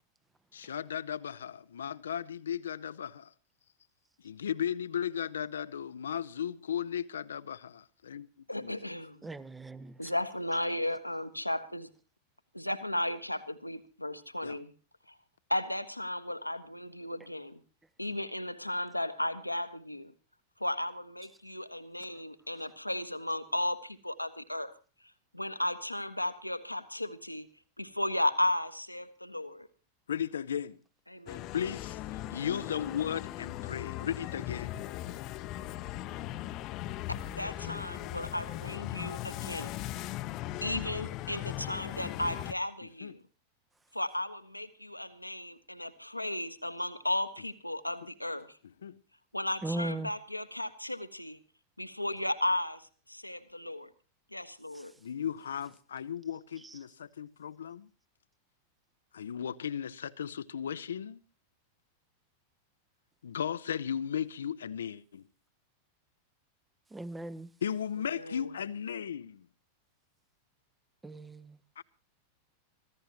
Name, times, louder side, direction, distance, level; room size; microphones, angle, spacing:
voice 1, 0.5-3.3 4.2-8.3 8.6-8.8 14.4-14.6 30.1-30.8 31.5-32.0 32.3-34.8 43.0-43.1 48.8-49.0 55.0-57.9 59.1-61.2 63.2-65.2 67.6-69.4 71.8-71.9, left 8 dB, 65° left, 0.7 m, -36 dB
voice 2, 8.5-9.2 10.0-11.9 12.5-14.7 15.5-17.6 18.0-20.1 20.6-24.7 25.3-27.5 27.8-29.7 31.1-31.5 37.1-39.8 40.6-43.2 43.9-48.6 49.3-51.4 51.8-53.9 54.3-54.9 68.1-68.5, left 1 dB, 85° left, 1.3 m, -35 dB
voice 3, 9.2-10.0 49.6-50.1 56.6-56.7 66.9-67.5 71.0-71.6, right 2 dB, 10° right, 0.9 m, -38 dB
sound 1, 31.3-42.5, left 14 dB, 40° left, 0.9 m, -39 dB
25.0 x 15.5 x 3.0 m
figure-of-eight pair, 90°, 0 cm